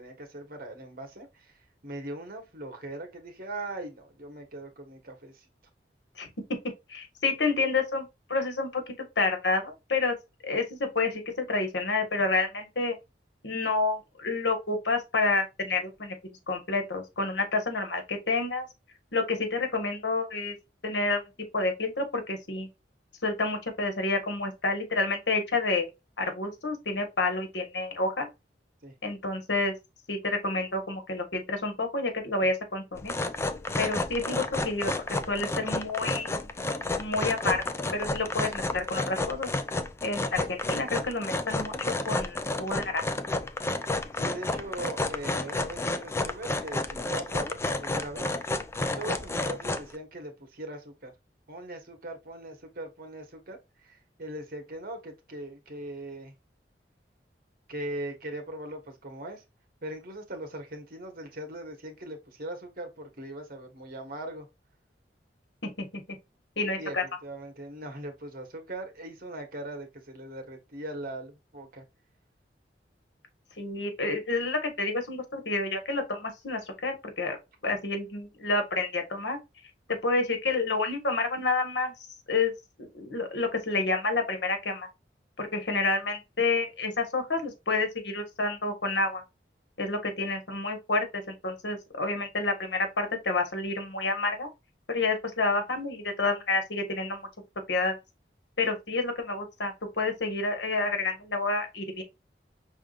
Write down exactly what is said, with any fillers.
tenía que hacer para el envase, me dio una flojera que dije, ay no, yo me quedo con mi cafecito. Sí, te entiendo, es un proceso un poquito tardado, pero eso se puede decir que es el tradicional, pero realmente no lo ocupas para tener los beneficios completos. Con una taza normal que tengas, lo que sí te recomiendo es tener algún tipo de filtro, porque sí suelta mucha pedacería, como está literalmente hecha de arbustos, tiene palo y tiene hoja. Sí. Entonces sí te recomiendo como que lo filtres un poco ya que lo vayas a consumir, pero sí es un poquillo porque suele ser muy muy aparte, pero sí lo puedes mezclar con otras cosas. En Argentina creo que lo mezclan mucho con jugo de naranja. Sí, de hecho, eh, decían que le pusiera azúcar, ponle azúcar, ponle azúcar, ponle azúcar, y él decía que no, que que, que que quería probarlo pues como es, pero incluso hasta los argentinos del chat le decían que le pusiera azúcar porque le iba a saber muy amargo. Y no hizo y caso. Efectivamente no le puso azúcar e hizo una cara de que se le derretía la boca. Sí, es lo que te digo, es un gusto adquirido. Yo que lo tomas sin azúcar, porque así lo aprendí a tomar, te puedo decir que lo único amargo nada más es lo, lo que se le llama la primera quema, porque generalmente esas hojas las puedes seguir usando con agua, es lo que tienen, son muy fuertes, entonces obviamente la primera parte te va a salir muy amarga, pero ya después le va bajando y de todas maneras sigue teniendo muchas propiedades, pero sí es lo que me gusta, tú puedes seguir eh, agregando el agua hirviendo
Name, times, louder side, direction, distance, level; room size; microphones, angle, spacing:
voice 1, 0.0-1.5 1.8-5.5 28.8-28.9 44.1-48.5 48.8-51.1 51.5-56.3 57.7-59.4 59.8-64.5 66.7-71.8, right 1 dB, 55° right, 1.4 m, -40 dB
voice 2, 6.2-6.6 6.9-8.0 8.3-8.8 9.2-10.1 10.4-11.2 11.5-12.9 13.4-16.1 16.5-18.7 19.1-20.5 20.8-21.2 21.5-22.7 23.2-25.9 26.2-28.3 29.0-29.7 30.1-33.1 33.8-36.5 36.9-37.6 37.9-39.5 40.0-41.7 42.1-43.0 65.6-65.9 66.6-67.0 73.6-77.4 77.6-79.4 80.0-81.9 82.3-82.5 82.8-84.9 85.4-89.2 89.8-94.5 94.9-97.2 97.7-98.0 98.6-102.0, left 3 dB, 85° left, 1.5 m, -29 dB
sound 1, 32.9-49.9, left 2 dB, 15° left, 0.4 m, -31 dB
5.8 x 3.7 x 2.4 m
head